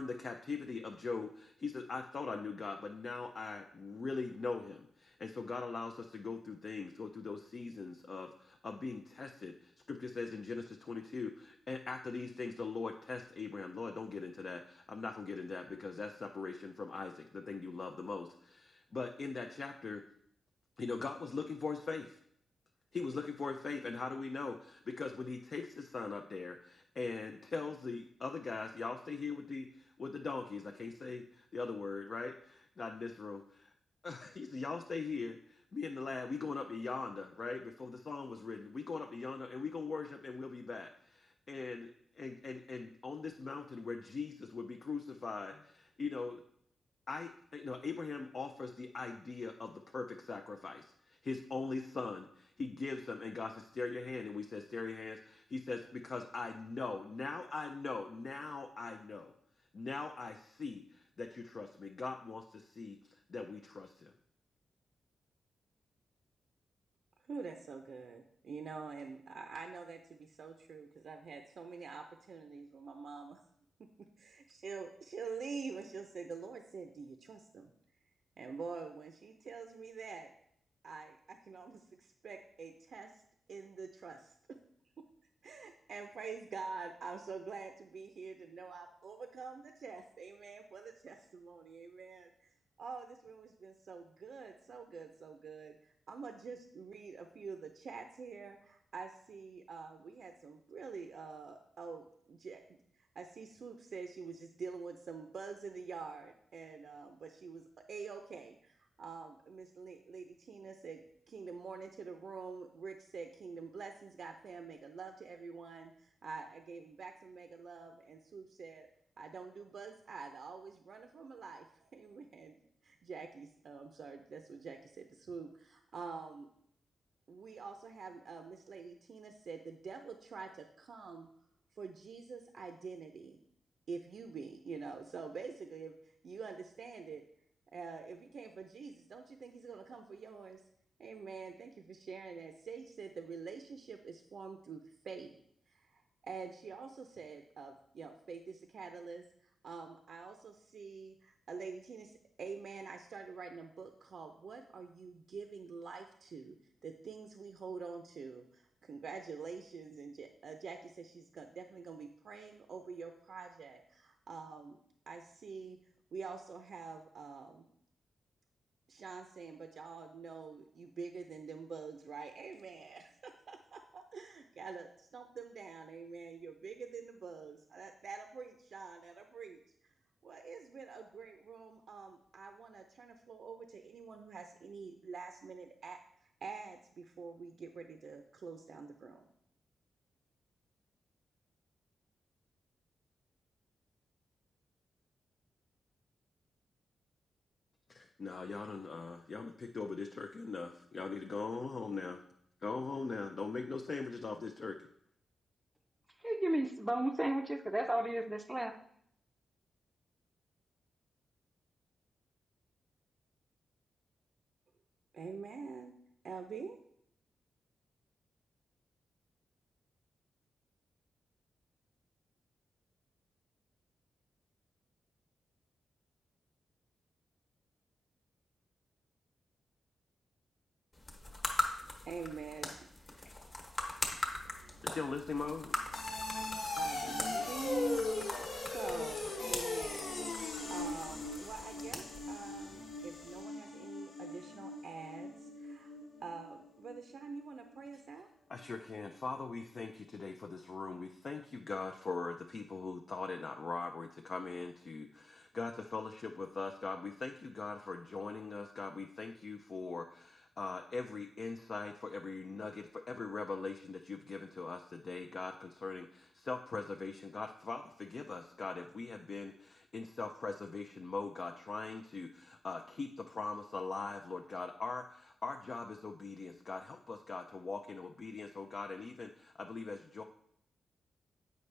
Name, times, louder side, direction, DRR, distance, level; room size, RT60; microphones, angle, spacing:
voice 1, 0.0-20.0 20.8-22.2 22.9-33.7 34.0-41.9 42.2-46.4 47.1-59.3 59.7-64.1 197.9-202.2 202.6-204.8 233.8-233.9 234.8-235.8 248.5-280.2, left 4 dB, 45° left, 4 dB, 0.4 m, -41 dB
voice 2, 67.2-73.4 73.8-77.7 78.4-80.3 80.8-83.1 83.5-84.6 85.0-85.1 85.4-92.5 92.8-102.6 102.9-118.9 119.2-122.6 122.8-126.5 127.3-131.3 131.8-133.4 133.9-137.2 137.7-140.6 141.0-145.3 145.7-156.6 156.8-164.8 165.1-165.8 166.1-167.7 168.9-179.6 180.2-189.2 215.1-215.9 216.2-216.8 232.1-233.3 236.8-238.1 238.4-248.3, right 5 dB, 65° right, 5 dB, 0.5 m, -47 dB
voice 3, 206.2-208.8, right 1 dB, 5° right, 8 dB, 0.5 m, -34 dB
sound 1, 230.9-243.4, left 1 dB, 25° left, 1.1 m, -42 dB
sound 2, 234.3-247.0 247.3-247.7 248.1-248.2, left 2 dB, 75° left, 1.2 m, -40 dB
8.1 x 5.2 x 3.3 m, 0.70 s
wide cardioid pair, 110°, 0 cm